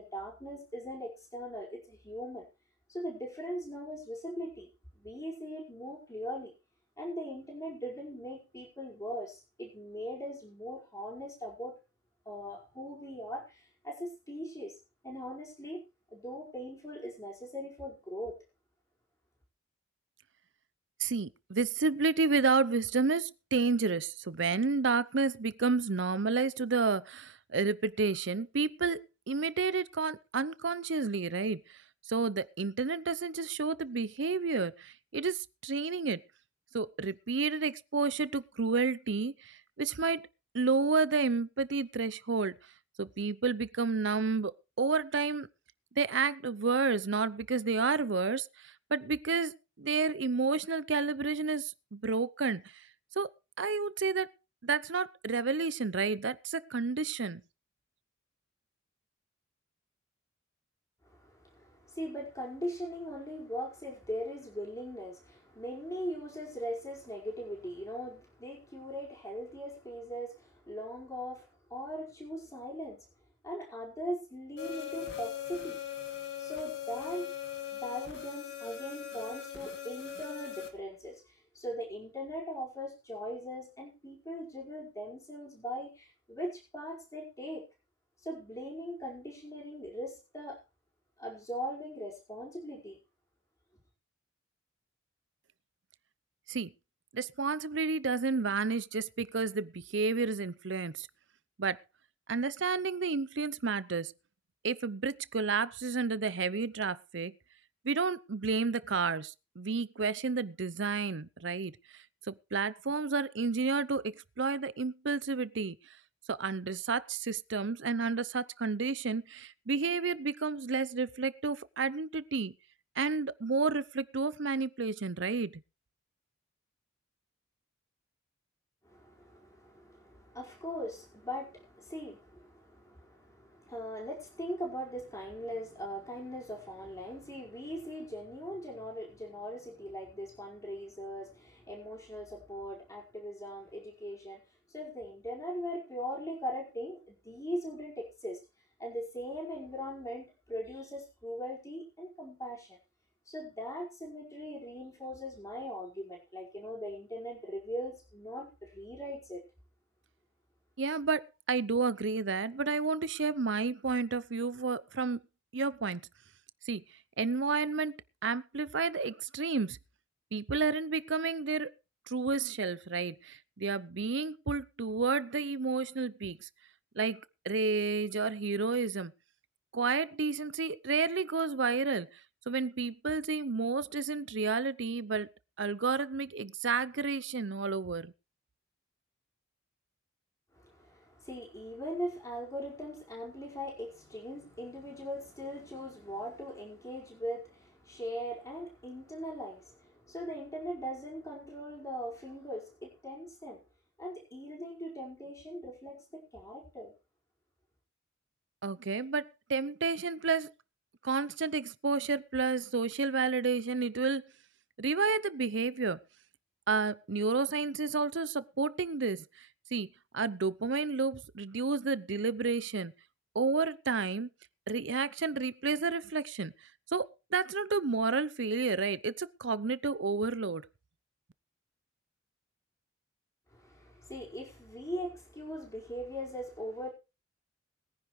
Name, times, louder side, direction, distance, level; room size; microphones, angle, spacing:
voice 1, 0.0-2.5 2.9-4.7 4.9-6.5 7.0-11.8 12.2-14.7 15.0-15.8 16.1-18.4 61.0-73.1 73.4-75.8 76.4-77.3 77.7-87.6 88.2-90.6 91.2-93.0 128.8-144.4 144.7-148.4 148.8-152.8 153.3-159.4 190.6-203.6 204.0-206.9 233.5-236.9, equal, 15° left, 5.0 m, -40 dB
voice 2, 21.0-31.6 32.1-36.2 36.7-40.3 40.5-42.6 43.0-45.5 46.0-52.6 53.2-53.3 53.6-54.3 54.6-57.4 96.5-96.7 97.1-101.1 101.6-101.8 102.3-104.1 104.6-107.3 107.8-111.7 112.3-115.8 116.3-122.5 123.0-125.5 160.8-165.2 165.5-166.0 166.7-166.8 167.2-168.0 168.2-169.8 170.3-171.7 172.1-176.5 177.0-179.1 179.7-182.1 182.5-185.3 185.6-188.1 208.6-210.5 211.0-214.2 214.8-216.0 216.7-219.2 219.7-219.9 220.1-222.9 223.3-224.3 224.7-226.5 226.9-230.6, right 4 dB, 65° right, 0.7 m, -31 dB
sound 1, 74.6-80.7, left 10 dB, 60° left, 2.3 m, -40 dB
21.5 x 10.0 x 3.2 m
head